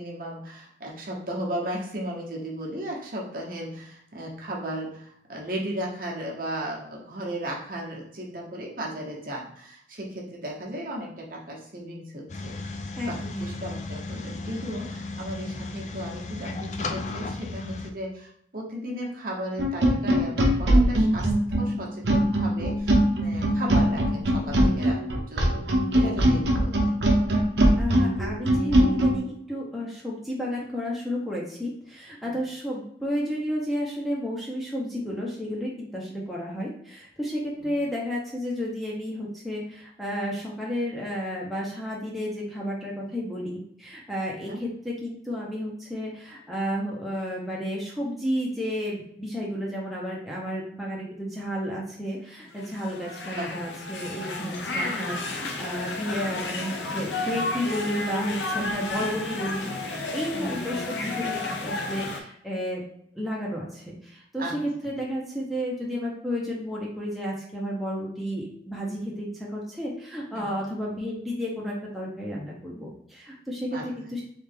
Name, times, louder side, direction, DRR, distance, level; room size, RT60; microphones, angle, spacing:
voice 1, 0.0-21.3 21.6-25.6 25.9-27.0 32.2-32.3 37.6-37.7 44.5-44.6 53.2-53.5 54.3-54.5 58.6-59.1 60.3-60.6 64.4-64.6 70.3-70.5 73.7-73.9, right 1 dB, 50° right, -2 dB, 1.0 m, -35 dB
sound 1, 12.3-17.9, left 3 dB, 40° left, 0.4 m, -35 dB
voice 2, 12.9-13.5 27.8-62.8 63.1-74.2, equal, ahead, -5 dB, 0.7 m, -32 dB
sound 2, 19.6-29.2, right 1 dB, 80° right, 0.8 m, -21 dB
sound 3, 52.6-62.2, left 2 dB, 90° left, 0.6 m, -32 dB
3.8 x 3.3 x 3.4 m, 0.70 s
head